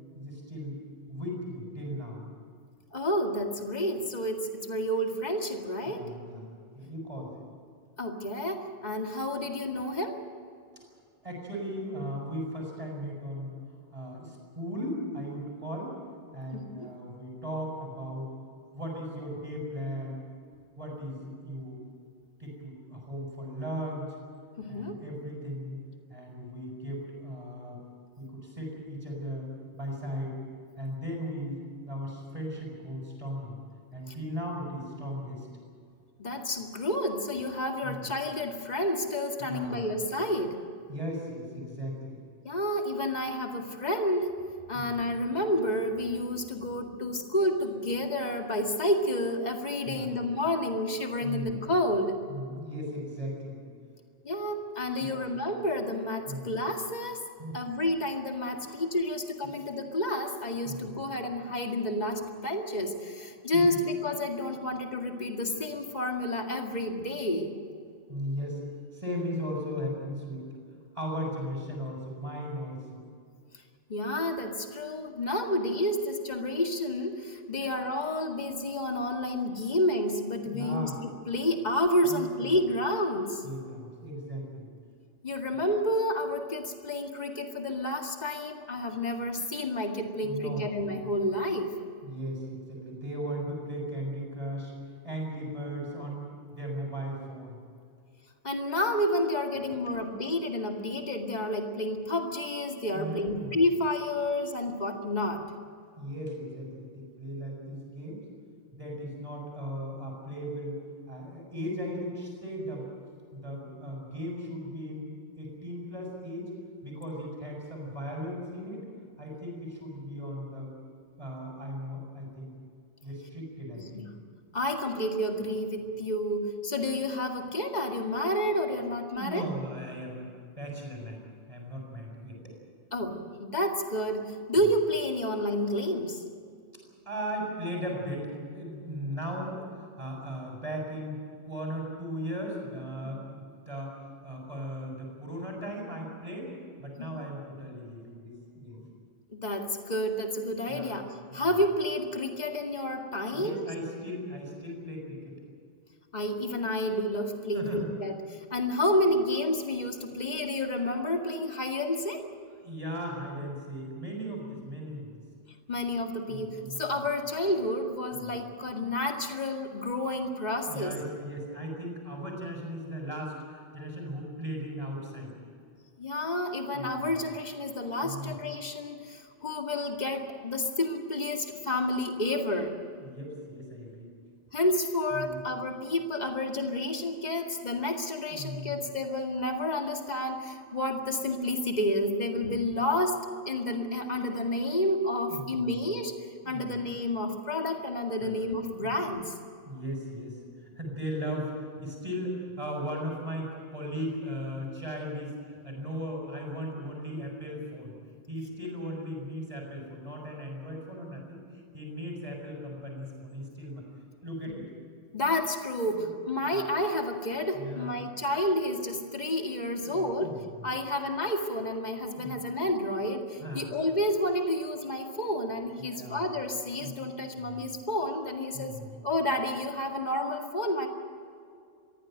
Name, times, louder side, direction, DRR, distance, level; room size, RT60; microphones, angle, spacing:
voice 1, 0.1-0.7 1.1-2.2 5.9-6.5 6.7-7.4 10.7-10.8 11.2-13.5 13.9-16.0 16.3-18.3 18.7-20.2 20.8-21.8 22.4-24.1 24.7-25.8 26.1-27.8 28.2-30.4 30.8-33.6 33.9-35.5 37.8-38.1 39.4-39.8 40.9-42.2 44.7-45.0 49.8-50.1 51.2-51.7 52.3-53.6 55.0-55.2 56.3-56.5 57.4-57.6 58.6-58.8 59.4-59.7 60.6-60.9 63.5-63.6 68.1-68.6 68.9-70.4 70.9-73.0 80.4-81.0 82.0-82.3 83.4-84.7 90.2-91.1 92.0-94.7 95.0-96.3 96.5-97.6 102.9-103.5 106.0-108.3 108.7-110.8 111.1-112.9 113.3-116.5 116.8-118.8 119.2-120.7 121.2-122.5 123.0-124.1 129.2-132.5 137.0-141.2 141.5-146.5 146.8-148.9 150.7-151.0 151.3-151.5 153.3-155.3 157.5-157.9 162.6-165.1 166.3-167.0 168.1-168.3 170.6-175.3 176.7-177.3 178.0-178.4 183.0-184.1 185.1-185.4 188.3-188.7 195.3-195.8 196.4-196.8 198.2-198.3 198.8-198.9 199.6-207.9 208.3-213.8 214.2-214.6 215.9-216.1 216.4-216.6 217.5-218.0 219.8-220.6 222.2-222.4 223.4-223.7 225.8-226.3 226.8-227.0 227.4-227.6 228.5-228.9, equal, 25° right, -3 dB, 6.7 m, -37 dB
voice 2, 2.9-6.0 8.0-10.2 16.5-16.9 24.6-25.0 34.1-34.2 36.2-40.6 42.4-44.3 44.7-52.2 54.2-57.2 57.5-67.6 73.9-80.9 81.3-83.4 85.2-91.7 98.4-105.5 123.9-124.0 124.5-129.5 132.9-136.2 147.0-147.1 149.3-151.0 151.3-153.7 156.1-162.2 165.7-170.9 176.0-182.8 184.5-199.3 214.5-214.6 215.1-228.8 229.0-230.9, left 1 dB, 35° left, 3 dB, 2.1 m, -30 dB
22.5 x 15.5 x 9.1 m, 2.4 s
omnidirectional pair, 1.3 m